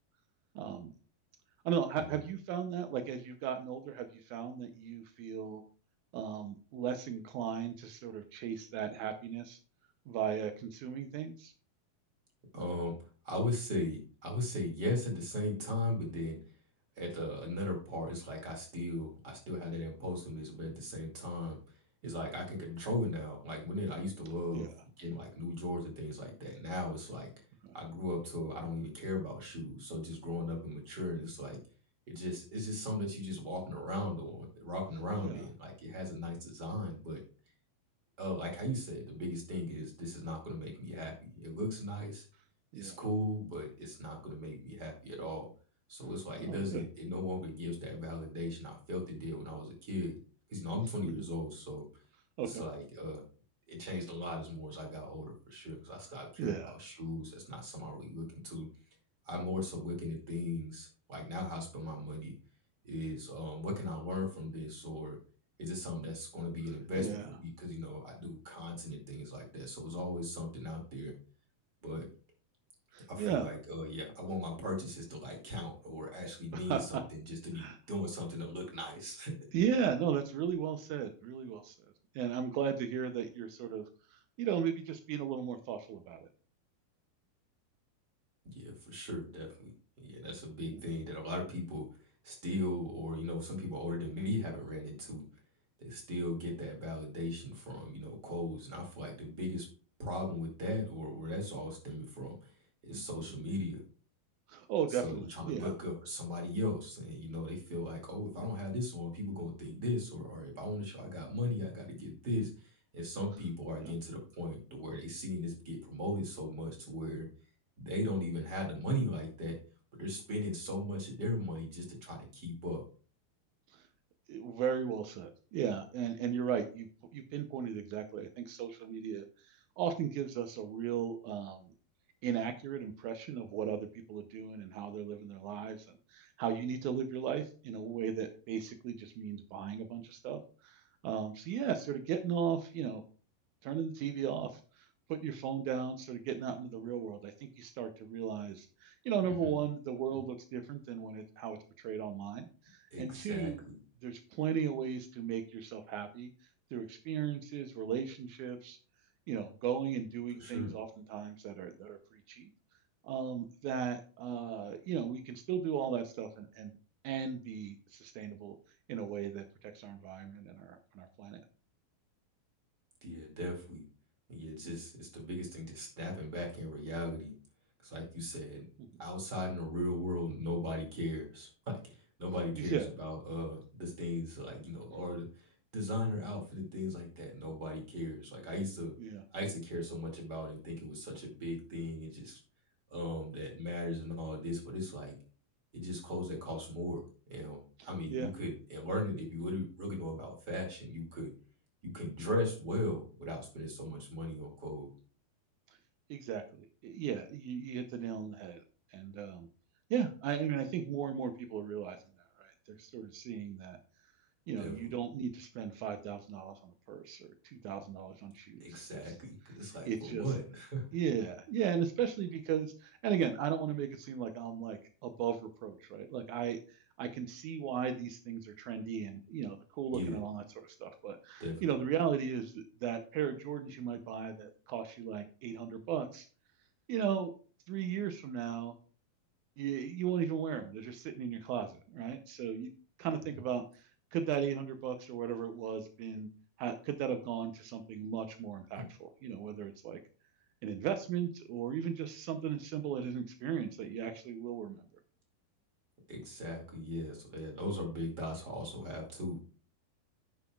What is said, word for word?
Um, I don't know, ha have you found that, like, as you've gotten older, have you found that you feel, um, less inclined to sort of chase that happiness via consuming things? Um, I would say I would say yes at the same time, but then at the another part, it's like I still I still have that impulsiveness, but at the same time, it's like I can control it now. Like when it, I used to love Yeah, getting like new Jordans and things like that. Now it's like I grew up to I don't even care about shoes. So just growing up and maturing, it's like it just it's just something that you just walking around on, walking around yeah, in. Like it has a nice design, but uh, like how you said, the biggest thing is this is not gonna make me happy. It looks nice, it's yeah. cool, but it's not gonna make me happy at all. So it's like it Oh, good. doesn't, it no longer gives that validation I felt it did when I was a kid. Cause you know, I'm twenty years old, so it's Okay. like uh it changed a lot as more as I got older for sure. Cause I stopped caring Yeah, about shoes. That's not something I really look into. I'm more so looking at things like now how I spend my money is um what can I learn from this, or is it something that's going to be an investment for yeah, me? Because you know I do content and things like that, so it's always something out there. But I feel yeah. like oh yeah, I want my purchases to like count or actually mean something, just to be doing something to look nice. Yeah, no, that's really well said, really well said, and I'm glad to hear that you're sort of, you know, maybe just being a little more thoughtful about it. Yeah, for sure, definitely. Yeah, that's a big thing that a lot of people still, or you know, some people older than me haven't ran into. They still get that validation from, you know, clothes. And I feel like the biggest problem with that, or where that's all stemming from, is social media. Oh, So definitely, trying to yeah, look up somebody else, and you know, they feel like, oh, if I don't have this on, people gonna think this, or, or if I want to show I got money, I gotta get this. And some people are yeah, getting to the point to where they seeing this get promoted so much to where they don't even have the money like that, but they're spending so much of their money just to try to keep up. very well said. Yeah, and and you're right, you you pinpointed exactly. I think social media often gives us a real, um, inaccurate impression of what other people are doing and how they're living their lives and how you need to live your life in a way that basically just means buying a bunch of stuff. Um, so yeah, sort of getting off, you know, turning the T V off, putting your phone down, sort of getting out into the real world. I think you start to realize, you know, number Mhm. one, the world looks different than when it's how it's portrayed online. And two, Exactly. there's plenty of ways to make yourself happy through experiences, relationships, you know, going and For doing things sure. oftentimes that are that are pretty cheap. Um, that uh, you know, we can still do all that stuff and and and be sustainable in a way that protects our environment and our and our planet. Yeah, definitely. Yeah, it's just it's the biggest thing, just snapping back in reality. Cause like you said, Mhm. outside in the real world, nobody cares. Like nobody cares Yeah, about uh the things like, you know, or the designer outfit and things like that. Nobody cares. Like I used to yeah, I used to care so much about it and think it was such a big thing. It just um that matters and all of this, but it's like it just clothes that cost more. You know, I mean, you yeah, could and learning if you really really know about fashion, you could you can dress well without spending so much money on clothes. exactly. Yeah, you, you hit the nail on the head. And um, yeah, I, I mean, I think more and more people are realizing that, right? They're sort of seeing that, you know, you Definitely. don't need to spend five thousand dollars on a purse or two thousand dollars on shoes. It's, Exactly. Cause it's like, it's for just, what? yeah, yeah. And especially because, and again, I don't want to make it seem like I'm like above reproach, right? Like I, I can see why these things are trendy and, you know, they're cool looking and Yeah, all that sort of stuff. But, you know, the definitely. reality is that, that pair of Jordans you might buy that cost you like eight hundred bucks, you know, three years from now, you, you won't even wear them. They're just sitting in your closet, right? So you kind of think about, could that eight hundred bucks or whatever it was been, ha- could that have gone to something much more impactful? You know, whether it's like an investment or even just something as simple as an experience that you actually will remember. Exactly. Yeah. So yeah, those are big thoughts I also have too.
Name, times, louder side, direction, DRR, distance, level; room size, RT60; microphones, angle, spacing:
voice 1, 0.5-0.9 1.6-5.6 6.1-9.6 10.1-11.5 22.0-22.3 24.5-24.7 27.6-27.7 35.2-35.4 42.7-43.0 46.4-46.8 51.2-51.3 52.4-52.6 56.4-56.7 67.0-67.2 72.9-73.5 76.5-77.0 77.5-77.7 79.5-81.7 82.1-83.8 84.1-86.2 90.6-90.8 104.5-105.7 113.8-113.9 123.7-123.8 124.3-126.9 127.1-131.7 132.2-143.0 143.6-151.6 151.8-153.6 154.0-156.3 156.7-158.8 159.3-162.5 163.0-166.7 167.0-168.5 168.9-171.4 182.6-182.8 189.0-189.2 197.8-198.3 206.1-208.6 208.9-209.5 209.9-212.0 212.4-213.8 214.5-218.8 219.0-219.1 219.8-220.2 220.9-236.3 236.9-237.3 237.7-238.7 239.6-242.7 243.0-246.3 246.6-250.0 250.6-254.8, right 8 dB, 85° right, 8 dB, 1.7 m, -36 dB
voice 2, 12.5-12.9 13.2-16.4 17.0-21.6 22.0-24.7 25.0-27.3 27.7-31.6 32.1-37.2 38.2-42.2 42.8-45.5 45.9-50.2 50.5-51.8 52.4-53.2 53.7-58.7 59.2-62.3 62.8-65.2 65.6-71.1 71.8-72.1 73.1-79.4 88.4-89.7 90.0-91.9 92.2-95.2 95.8-99.7 100.0-102.5 102.8-103.8 104.9-117.3 117.8-119.6 119.9-122.8 149.3-149.5 152.9-153.8 160.4-160.7 173.0-173.8 174.3-177.3 177.8-178.6 179.0-188.9 189.3-192.4 192.9-195.1 195.7-197.0 197.3-201.3 201.8-204.9 214.6-214.9 218.6-220.8 229.9-230.2 231.4-231.6 248.7-248.8 256.1-259.5, left 1 dB, 30° right, 1 dB, 2.3 m, -38 dB
9.8 x 9.6 x 2.3 m, 0.38 s
omnidirectional pair, 4.4 m